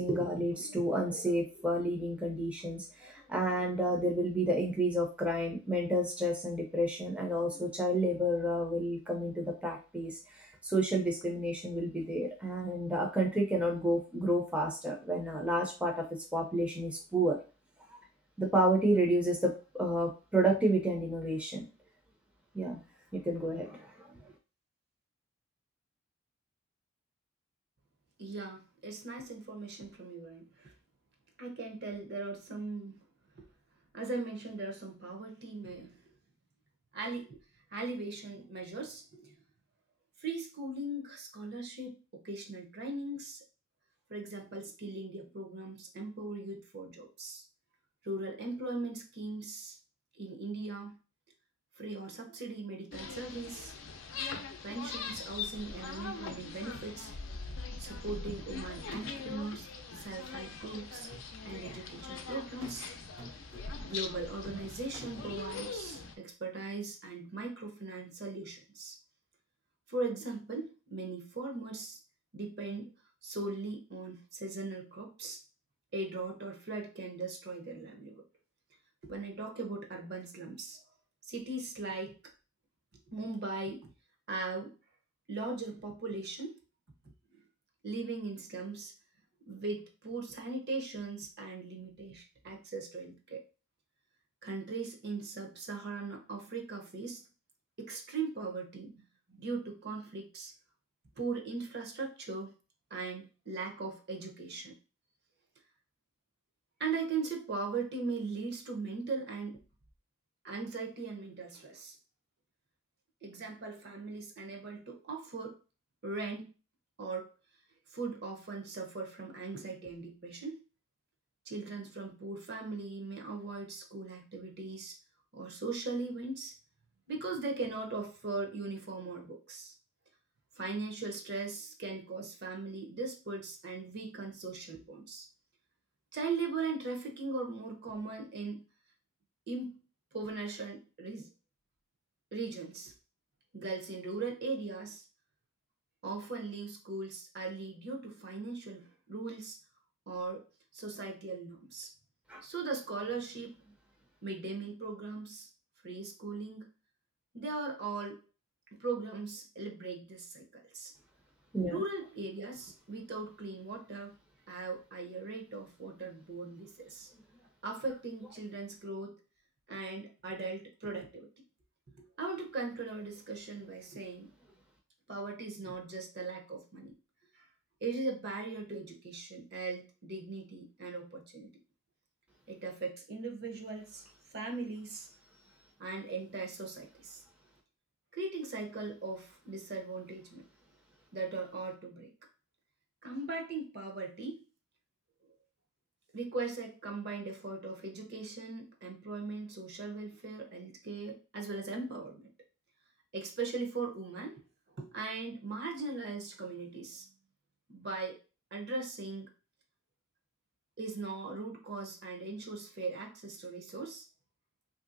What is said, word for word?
uh, leads to unsafe uh, living conditions, and uh, there will be the increase of crime, mental stress and depression, and also child labor uh, will come into the practice. Social discrimination will be there, and a country cannot go grow faster when a large part of its population is poor. The poverty reduces the uh, productivity and innovation. Yeah, you can go ahead. Yeah, it's nice information from your end. I can tell there are some, as I mentioned, there are some poverty me- alle- alleviation measures, free schooling, scholarship, occasional trainings, for example, skill India programs empower youth for jobs, rural employment schemes in India, free or subsidy medical service, pensions, housing, and unemployment benefits, supporting women entrepreneurs, self-help groups, and education programs. Global organization provides expertise and microfinance solutions. For example, many farmers depend solely on seasonal crops. A drought or flood can destroy their livelihood. When I talk about urban slums, cities like Mumbai have larger population living in slums with poor sanitations and limited access to healthcare. Countries in sub Saharan Africa face extreme poverty due to conflicts, poor infrastructure, and lack of education. And I can say poverty may lead to mental and anxiety and mental stress. Example, families unable to afford rent or food often suffer from anxiety and depression. Children from poor family may avoid school activities or social events because they cannot afford uniform or books. Financial stress can cause family disputes and weaken social bonds. Child labor and trafficking are more common in impoverished re- regions. Girls in rural areas often leave schools early due to financial rules or societal norms. So the scholarship, midday meal programs, free schooling, they are all programs that break these cycles. Yeah. Rural areas without clean water have higher rate of waterborne disease, affecting children's growth and adult productivity. I want to conclude our discussion by saying poverty is not just the lack of money. It is a barrier to education, health, dignity, and opportunity. It affects individuals, families, and entire societies, creating cycle of disadvantagement that are hard to break. Combating poverty requires a combined effort of education, employment, social welfare, healthcare, as well as empowerment, especially for women and marginalized communities. By addressing is now root cause and ensures fair access to resource,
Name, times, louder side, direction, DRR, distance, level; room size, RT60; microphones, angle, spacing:
voice 1, 0.0-16.1 16.3-17.4 17.9-18.0 18.4-21.6 22.5-22.8 23.1-24.1 152.3-152.4 161.5-161.8, right 1 dB, 5° right, 0 dB, 0.5 m, -30 dB
voice 2, 28.2-30.7 31.4-33.0 33.3-33.4 33.9-36.0 36.9-37.4 37.7-39.4 40.2-43.4 44.1-47.4 48.0-49.8 50.2-51.0 51.8-53.7 54.6-57.1 57.8-59.7 59.9-61.1 61.4-62.9 63.8-69.0 69.9-72.0 72.3-72.9 73.2-75.4 75.9-78.2 79.0-80.8 81.3-82.2 83.1-83.9 84.3-84.7 85.3-86.6 87.3-87.4 87.8-88.9 89.5-93.4 94.4-97.2 97.8-99.0 99.4-100.5 101.2-102.5 102.9-104.7 106.8-109.6 110.4-112.0 113.2-115.5 116.0-116.5 117.0-117.3 117.9-120.6 121.5-125.0 125.3-126.5 127.1-129.7 130.6-135.3 136.1-138.6 139.5-139.7 140.1-141.3 142.3-142.9 143.5-145.0 146.0-149.6 150.1-150.4 150.7-151.9 152.4-153.5 154.2-155.5 155.8-156.7 157.3-158.2 158.8-160.9 161.7-164.1 164.5-167.1 167.6-169.2 169.7-171.3 172.0-174.3 175.1-176.9 177.3-177.4 177.8-181.5 182.5-184.0 184.3-185.1 185.8-187.2 188.1-190.4 191.1-192.1 193.0-194.4 196.1-202.3 203.1-204.4 204.8-207.1 207.7-208.2 208.5-209.3 210.8-214.0, right 3 dB, 55° right, 2 dB, 0.7 m, -39 dB
sound 1, 52.9-66.2, left 4 dB, 80° left, 0.5 m, -42 dB
sound 2, 58.5-58.6 58.9-59.4 60.9-61.9 62.6-62.9 63.2-63.9 64.6-65.4, right 1 dB, 90° right, 0.8 m, -49 dB
3.1 x 2.7 x 2.5 m, 0.33 s
head